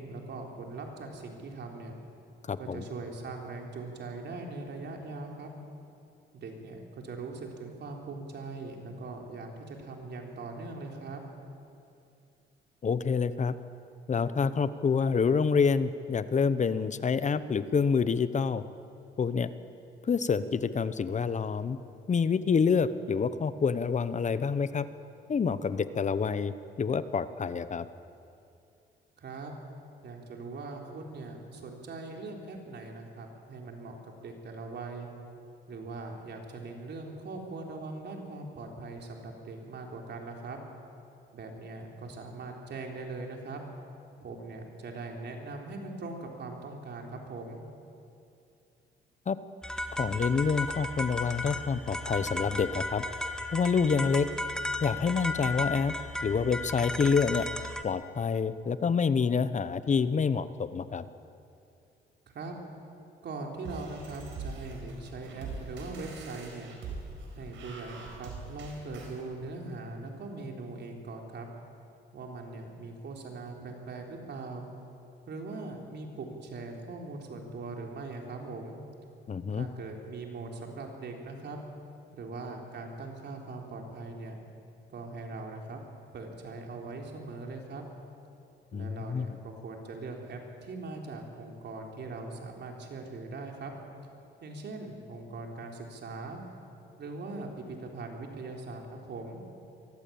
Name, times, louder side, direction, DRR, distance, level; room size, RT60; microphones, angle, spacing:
voice 1, 0.0-2.0 2.6-5.5 6.3-11.2 29.2-29.5 30.0-35.1 35.7-40.6 41.3-43.6 44.2-47.6 62.3-62.6 63.2-66.7 67.3-71.5 72.1-74.7 75.3-78.8 79.5-81.6 82.1-84.4 84.9-85.8 86.1-87.8 88.7-93.7 94.4-96.4 97.0-98.8 99.1-99.4, right 3 dB, 60° right, 1 dB, 3.8 m, -41 dB
voice 2, 2.5-2.8 12.8-13.5 14.1-18.6 19.2-19.5 20.1-21.8 22.1-24.9 25.3-27.9 49.3-49.4 49.9-53.0 53.5-54.3 54.8-55.9 56.2-57.5 57.8-61.1 79.3-79.7 88.7-89.3, left 5 dB, 35° left, 14 dB, 1.0 m, -27 dB
sound 1, 49.6-57.8, left 1 dB, 5° left, 1.4 m, -35 dB
sound 2, 63.6-69.2, right 3 dB, 80° right, 4.7 m, -42 dB
23.0 x 15.0 x 8.7 m, 2.6 s
cardioid pair, 90°, 20 cm